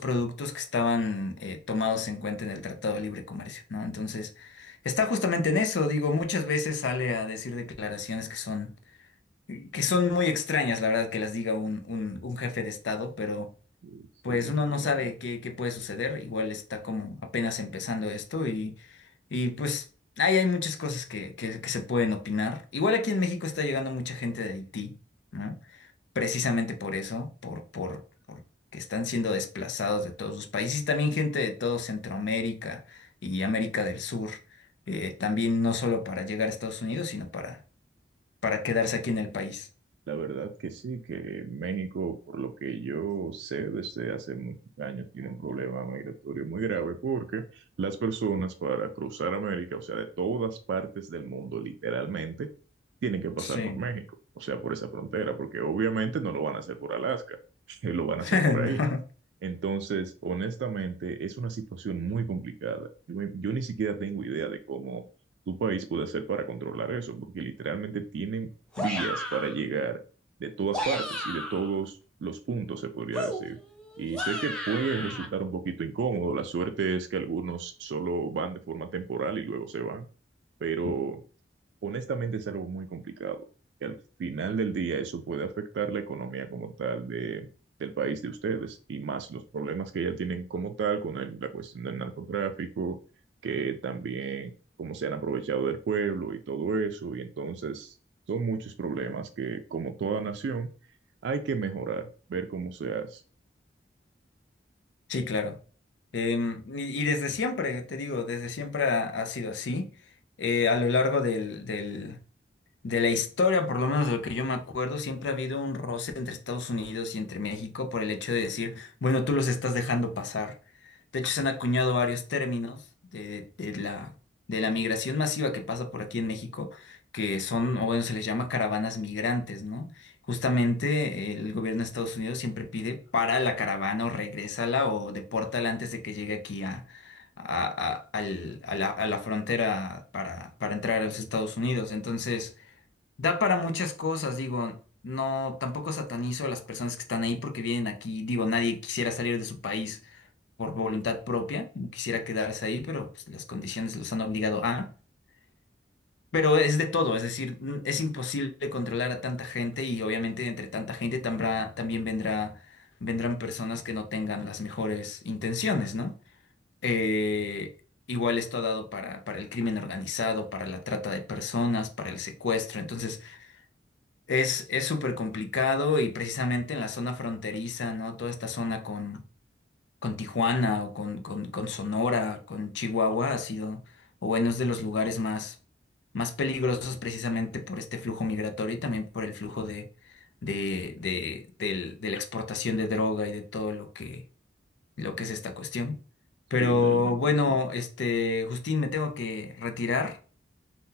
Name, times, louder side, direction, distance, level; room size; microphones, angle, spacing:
voice 1, 0.0-8.7 9.5-13.5 14.2-19.0 19.3-19.8 20.2-25.0 25.3-25.8 26.2-28.0 28.3-28.4 28.7-34.4 34.9-37.6 38.4-39.7 53.4-53.8 58.2-59.0 68.8-68.9 75.0-75.1 80.8-80.9 105.1-105.6 106.1-109.9 110.4-112.2 112.8-120.5 120.8-122.8 123.1-124.1 124.5-142.5 143.2-144.8 145.0-150.2 150.6-154.9 156.3-162.5 163.0-166.2 166.8-167.7 168.1-173.5 174.3-179.2 180.0-183.8 184.2-185.5 186.1-189.9 190.4-194.2 195.0-196.0 196.5-200.2, left 4 dB, 85° left, 0.5 m, -29 dB
voice 2, 13.8-14.5 14.8-14.9 40.1-52.5 53.0-54.0 54.4-57.4 57.7-58.8 59.4-65.0 65.5-68.5 68.8-70.0 70.4-73.6 74.0-80.1 80.6-81.2 81.8-83.4 83.8-87.5 87.8-93.0 93.4-94.5 94.8-97.9 98.3-100.7 101.2-103.2 195.2-195.3 196.6-197.2 197.5-197.6, right 5 dB, 75° right, 0.3 m, -32 dB
sound 1, 68.7-69.6 70.5-71.7 73.1-75.3, left 1 dB, 5° left, 0.4 m, -34 dB
2.7 x 2.2 x 3.7 m
head